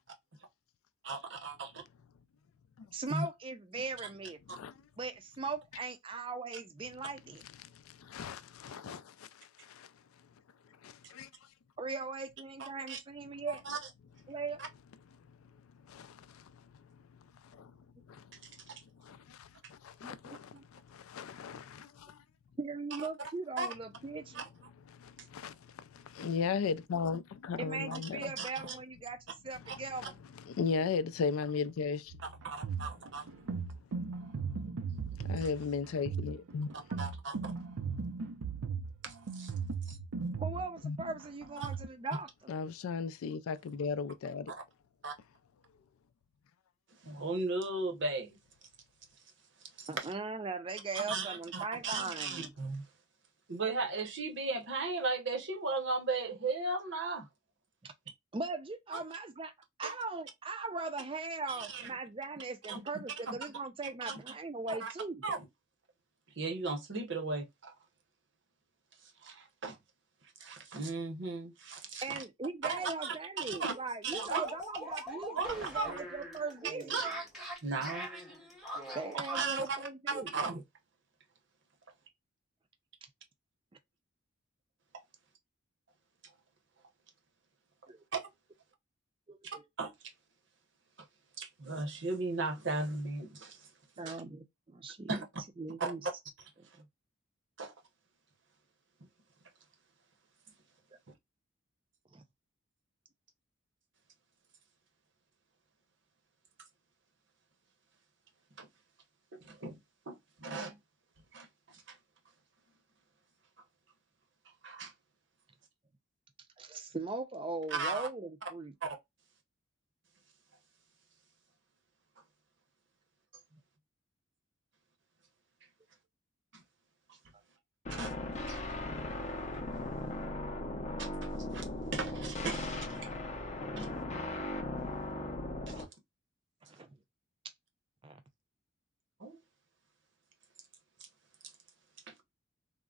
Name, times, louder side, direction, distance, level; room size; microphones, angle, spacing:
voice 1, 1.0-1.7 3.1-3.3 12.6-13.0 13.5-13.8 18.4-18.8 23.0-23.1 23.6-23.7 24.3-24.5 28.4-28.7 29.7-29.8 32.4-33.3 35.4-35.5 37.0-37.5 39.0-39.5 39.9-40.0 41.6-41.8 45.0-45.1 47.0-48.4 49.6-50.1 50.9-52.9 53.5-57.3 58.9-59.0 59.8-59.9 61.5-61.9 62.7-63.4 64.0-64.2 64.7-64.9 65.2-65.5 66.4-67.7 69.0-69.8 70.4-72.2 72.6-73.7 74.0-74.4 75.4-76.0 76.9-77.1 77.6-78.1 78.7-78.8 79.3-80.6 84.9-85.0 88.1-88.3 89.8-89.9 91.4-93.7 94.1-94.2 95.1-95.2 95.8-95.9 97.6-97.7 101.1-101.2 108.6-108.7 109.4-109.8 110.1-110.8 111.3-112.0 114.6-114.9 117.7-118.1 118.8-119.0 126.5-126.6 127.1-127.2 127.9-128.2 128.5-128.6 131.0-133.0 133.8-133.9 135.7-135.8 139.2-139.4 141.0-141.1, right 3 dB, 55° right, 0.8 m, -37 dB
voice 2, 2.9-4.4 5.0-7.4 11.8-13.6 14.3-14.6 20.0-20.6 22.6-24.4 27.6-29.2 29.4-30.2 40.4-42.3 49.9-52.5 57.8-57.9 58.3-59.5 59.8-65.2 72.0-76.9 78.9-80.3 87.9-88.0 89.3-89.6 94.0-95.2 95.6-96.0 96.7-96.9 102.1-102.2 116.6-118.7 136.7-136.9 138.0-138.2, right 3 dB, 25° right, 0.4 m, -39 dB
voice 3, 7.6-9.9 10.8-11.3 15.9-16.6 17.4-17.7 18.1-18.3 19.0-22.2 24.9-28.3 29.7-29.8 30.5-32.1 35.1-36.7 40.8-41.0 42.5-44.5, left 5 dB, 85° left, 0.4 m, -37 dB
sound 1, 32.1-41.9, right 5 dB, 85° right, 0.5 m, -38 dB
sound 2, 72.7-72.8 73.1-73.2 73.5-79.6, right 1 dB, ahead, 0.7 m, -43 dB
sound 3, 127.9-135.9, left 1 dB, 30° left, 0.5 m, -38 dB
3.6 x 2.0 x 2.3 m
head